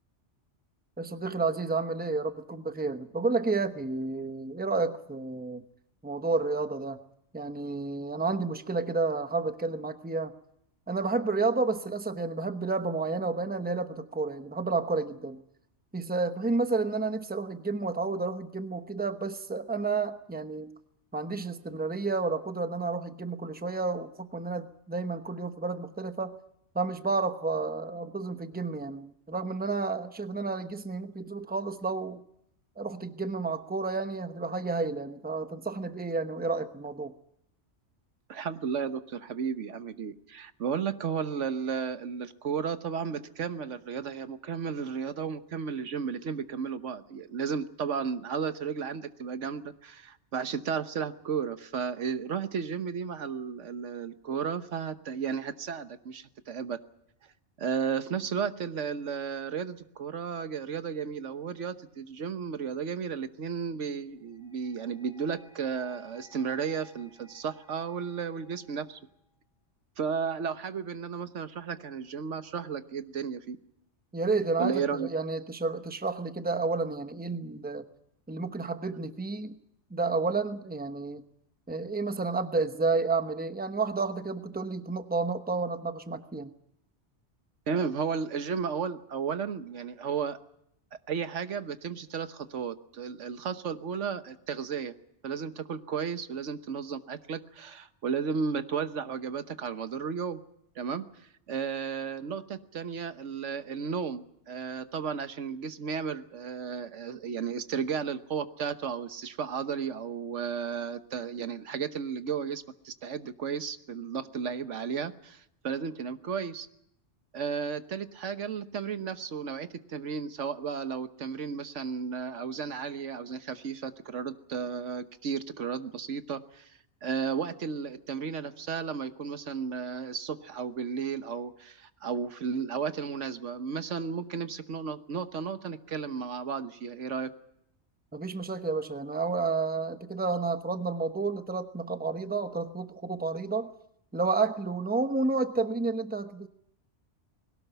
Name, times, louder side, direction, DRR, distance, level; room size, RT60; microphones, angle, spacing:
voice 1, 1.0-5.6 6.0-7.0 7.3-10.3 10.9-15.4 15.9-20.7 21.1-26.4 26.7-32.2 32.8-37.1 74.1-77.9 78.3-79.6 79.9-81.2 81.7-86.5 138.1-143.7 144.1-146.5, right 3 dB, 10° right, 9 dB, 0.9 m, -31 dB
voice 2, 38.3-56.8 57.6-69.0 70.0-73.6 74.6-75.1 87.7-90.4 91.1-94.9 95.2-100.4 100.8-101.0 101.5-116.7 117.3-126.7 127.0-137.3, right 6 dB, 85° right, 11 dB, 1.4 m, -34 dB
sound 1, 64.2-69.2, left 4 dB, 25° left, 5.1 m, -58 dB
21.0 x 18.5 x 8.1 m, 0.76 s
omnidirectional pair, 1.2 m